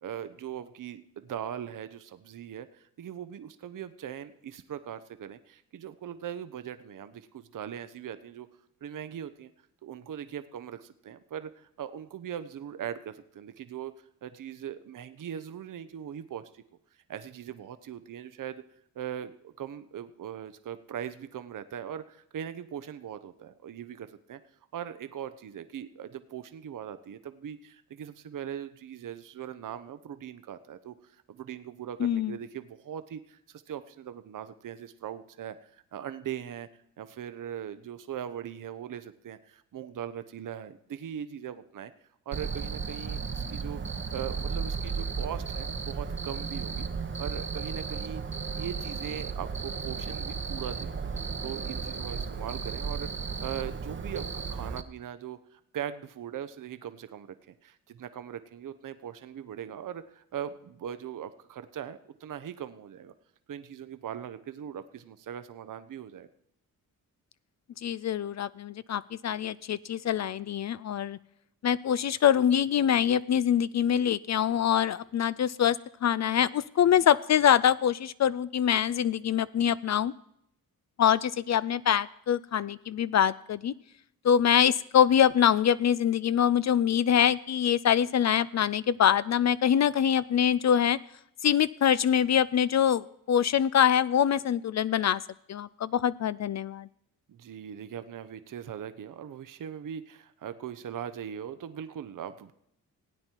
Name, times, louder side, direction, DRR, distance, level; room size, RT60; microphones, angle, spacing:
voice 1, 0.0-8.5 8.8-9.5 9.8-13.9 14.2-16.6 17.1-18.6 18.9-24.4 24.7-36.7 37.0-41.9 42.3-48.2 48.5-63.1 63.5-66.3 97.3-102.5, right 9 dB, 55° right, 12 dB, 0.8 m, -40 dB
voice 2, 32.0-32.3 67.8-71.2 71.6-80.1 81.0-83.7 84.2-91.0 91.4-95.2 95.5-96.9, left 9 dB, 50° left, 17 dB, 0.4 m, -24 dB
Cricket, 42.3-54.8, right 5 dB, 30° right, 0.9 m, -34 dB
16.5 x 8.8 x 4.5 m, 0.74 s
cardioid pair, 60°, 37 cm